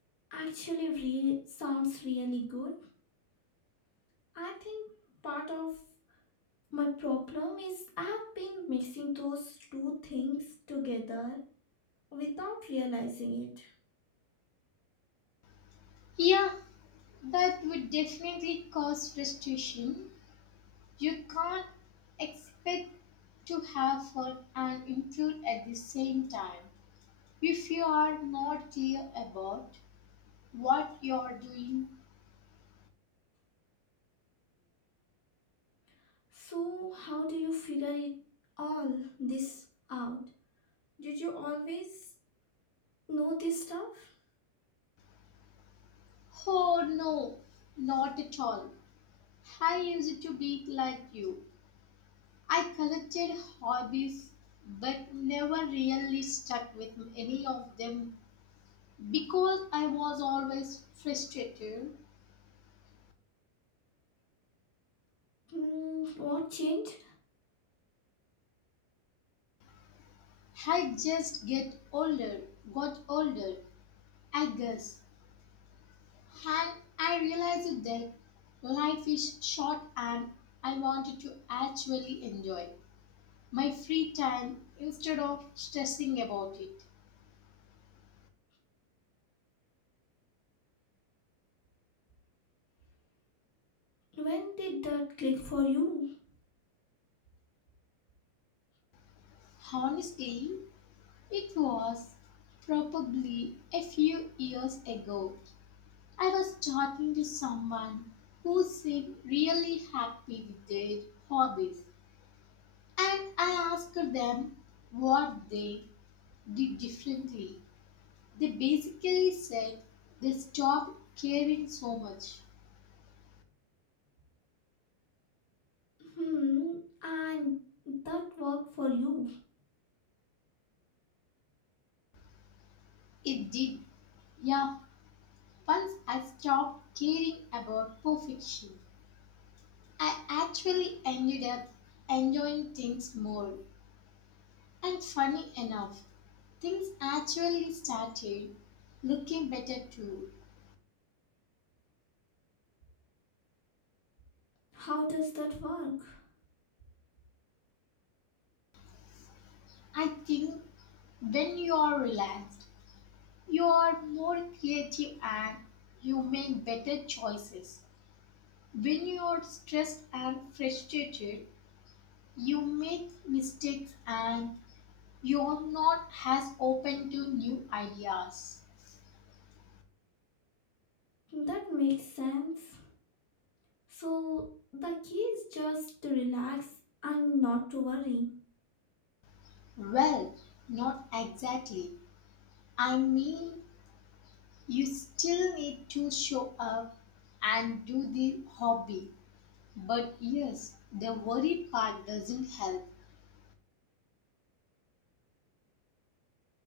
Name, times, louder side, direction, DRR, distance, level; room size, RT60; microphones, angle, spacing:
voice 1, 0.3-2.7 4.3-4.9 5.2-5.7 6.7-10.4 10.7-11.4 12.1-13.7 36.3-38.1 38.6-39.6 39.9-40.2 41.0-41.9 43.1-44.1 65.5-67.1 94.1-96.1 126.0-127.5 127.9-129.4 154.7-156.2 181.3-182.8 183.9-184.4 184.7-186.6 187.0-188.3, left 3 dB, 40° left, 0 dB, 1.3 m, -34 dB
voice 2, 16.2-16.6 17.2-20.1 21.0-21.7 22.2-22.9 23.5-26.7 27.4-29.6 30.5-31.9 46.3-47.4 47.8-48.7 49.5-51.4 52.5-54.3 54.6-58.1 59.0-61.9 70.5-73.6 74.3-75.0 76.3-78.1 78.6-80.3 80.6-82.7 83.5-86.7 99.6-100.6 101.3-102.1 102.7-105.5 106.2-108.0 108.4-111.7 113.0-114.5 114.9-115.8 116.5-117.6 118.3-119.8 120.2-122.4 133.2-133.8 134.4-134.8 135.7-138.8 140.0-141.7 142.1-143.6 144.8-146.0 146.6-148.5 149.0-150.3 158.7-160.6 161.2-162.5 162.9-163.0 163.5-165.6 166.0-167.8 168.7-171.5 172.4-174.5 175.2-178.6 178.9-179.0 189.4-191.9 192.8-193.6 194.7-196.9 197.4-199.1 199.8-202.8, left 10 dB, 85° left, 7 dB, 2.6 m, -33 dB
5.5 x 4.7 x 4.9 m, 0.41 s
omnidirectional pair, 3.9 m